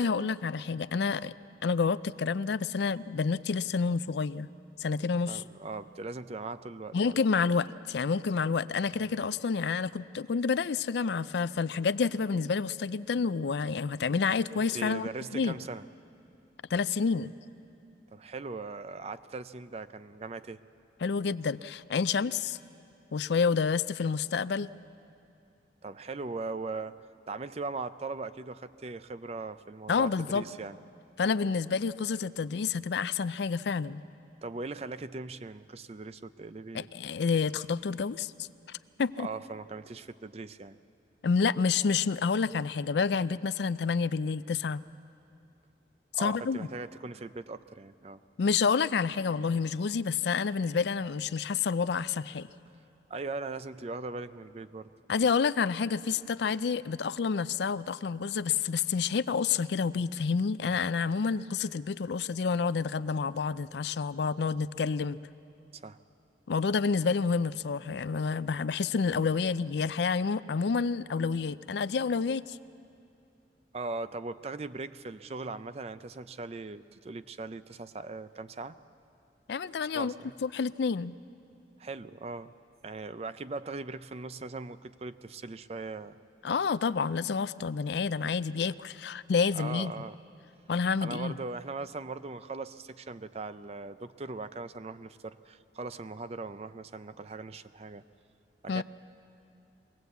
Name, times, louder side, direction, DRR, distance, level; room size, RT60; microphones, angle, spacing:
voice 1, 0.0-1.3 1.6-4.5 4.8-5.4 6.9-15.5 16.7-17.3 21.0-22.6 23.1-24.7 29.9-30.4 31.2-34.0 36.7-38.5 39.0-39.3 41.2-44.8 46.2-46.7 48.4-52.5 55.1-65.2 66.5-72.6 79.5-80.1 80.4-81.2 86.4-89.9 90.7-91.4 98.7-98.8, left 5 dB, 65° left, 16 dB, 0.4 m, -29 dB
voice 2, 5.3-7.2 8.9-9.1 14.7-15.8 18.1-20.6 25.8-27.0 27.3-30.8 34.4-36.9 39.2-40.8 46.1-48.2 53.1-54.9 60.6-60.8 65.7-66.0 73.7-78.8 79.9-80.4 81.8-82.5 82.8-86.2 89.5-90.2 91.0-98.0 98.6-98.8, right 3 dB, 35° right, 12 dB, 0.5 m, -39 dB
22.5 x 17.5 x 8.1 m, 2.6 s
head